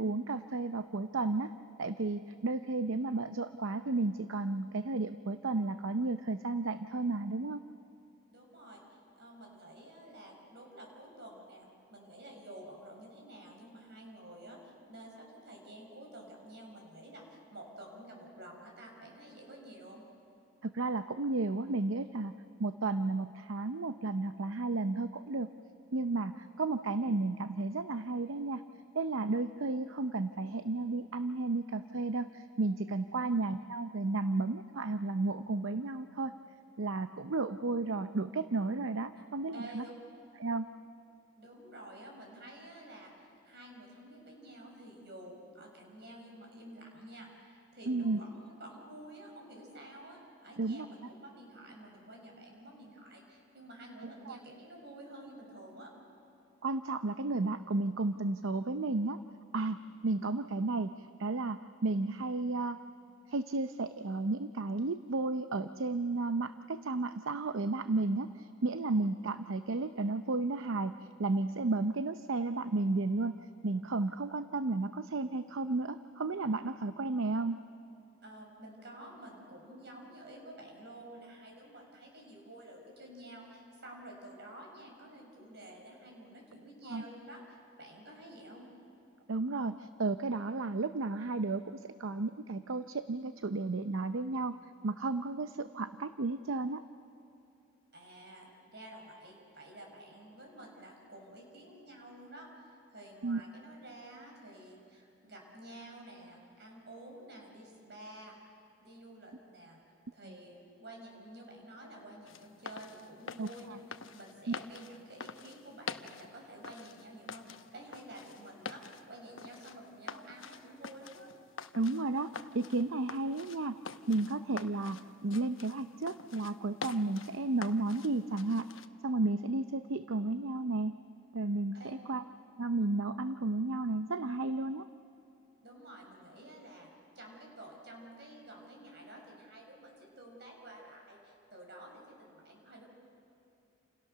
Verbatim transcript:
uống cà phê vào cuối tuần á, tại vì đôi khi nếu mà bận rộn quá thì mình chỉ còn cái thời điểm cuối tuần là có nhiều thời gian rảnh thôi mà, đúng không? Đúng rồi, ờ, mình nghĩ á là đúng là cuối tuần nè, mình nghĩ là dù bận rộn như thế nào nhưng mà hai người á nên sắp xếp thời gian cuối tuần gặp nhau. Mình nghĩ là một tuần nên gặp một lần hả ta? Bạn thấy vậy có nhiều hông? Thực ra là cũng nhiều á, mình nghĩ là một tuần là một tháng một lần hoặc là hai lần thôi cũng được. Nhưng mà có một cái này mình cảm thấy rất là hay đó nha, đấy là đôi khi không cần phải hẹn nhau đi ăn hay đi cà phê đâu, mình chỉ cần qua nhà nhau rồi nằm bấm điện thoại hoặc là ngủ cùng với nhau thôi là cũng đủ vui rồi, đủ kết nối rồi đó. Không biết là bạn Ê, có đúng. vậy không? Đúng rồi á, mình thấy á là hai người thân thiết với nhau á thì dù ở cạnh nhau nhưng mà im lặng nha, thì nó Ừm. vẫn vẫn vui á, hông hiểu sao á. Ở Đúng nhà rồi mình đó. cũng bấm điện thoại mà mình qua nhà bạn cũng bấm điện thoại, nhưng mà hai người ở Đúng gần nhau rồi. cảm giác nó vui hơn như bình thường á. Quan trọng là cái người bạn của mình cùng tần số với mình á. À, mình có một cái này, đó là mình hay, a, hay chia sẻ, ờ, những cái clip vui ở trên, a, mạng các trang mạng xã hội với bạn mình á, miễn là mình cảm thấy cái clip đó nó vui, nó hài là mình sẽ bấm cái nút share với bạn mình liền luôn, mình còn không quan tâm là nó có xem hay không nữa. Không biết là bạn có thói quen này không? Ờ, mình có, mình cũng giống như ý của bạn luôn, là hai đứa mình thấy cái gì vui là gửi cho nhau, xong rồi từ đó nha, có thêm chủ đề để hai người nói chuyện với Rồi. nhau luôn đó. Bạn có thấy vậy hông? Đúng rồi, từ cái đó là lúc nào hai đứa cũng sẽ có những cái câu chuyện, những cái chủ đề để nói với nhau mà không có cái sự khoảng cách gì hết trơn á. À, ra là vậy. Vậy là bạn với mình là cùng ý kiến với nhau luôn đó. Thì Ừm. ngoài cái đó ra á, thì gặp nhau nè, ăn uống nè, đi spa, đi du lịch nè, thì qua nhà như bạn nói là qua nhà nhau chơi thì cũng Đúng vui rồi. nha. Mình Ừm. sẽ ghi nhận cái ý kiến của bạn là có thể qua nhà nhau nhiều hơn. Ê, hay là tụi mình á, qua nhà nhau xong rồi cùng nhau nấu ăn cũng vui lắm á. Đúng rồi đó, ý kiến này hay đấy nha. Mình có thể là lên kế hoạch trước là cuối tuần mình sẽ nấu món gì chẳng hạn, xong rồi mình sẽ đi siêu thị cùng với nhau nè, rồi mình Ê. sẽ qua nhau mình nấu ăn cùng với nhau này, rất là hay luôn á. Đúng rồi, mình nghĩ á là trong cái cột trong cái gần cái ngày đó thì hai đứa mình sẽ tương tác qua lại, từ đó để cái tình bạn của hai đứa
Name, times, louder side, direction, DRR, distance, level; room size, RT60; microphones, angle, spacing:
voice 1, 0.0-1.5 1.8-7.6 20.6-22.3 22.6-25.5 25.9-28.6 28.9-36.3 36.8-39.9 40.4-40.7 47.9-48.2 50.6-50.9 54.0-54.4 56.6-59.2 59.5-59.8 60.0-62.8 63.3-77.7 86.9-87.0 89.3-94.6 94.8-96.8 103.2-103.4 113.4-113.8 121.7-123.8 124.1-128.7 129.0-130.9 131.3-132.2 132.6-134.8, right 3 dB, 80° right, 11 dB, 0.7 m, -33 dB
voice 2, 8.3-8.8 9.2-20.0 33.2-33.5 39.5-40.0 41.4-55.9 78.2-88.7 97.9-108.4 108.8-109.8 110.1-113.8 114.1-121.3 131.7-132.1 135.6-142.9, right 1 dB, 55° right, 1 dB, 6.1 m, -51 dB
sound 1, 112.3-128.9, left 5 dB, 80° left, 1.0 m, -47 dB
29.0 x 29.0 x 6.8 m, 2.8 s
head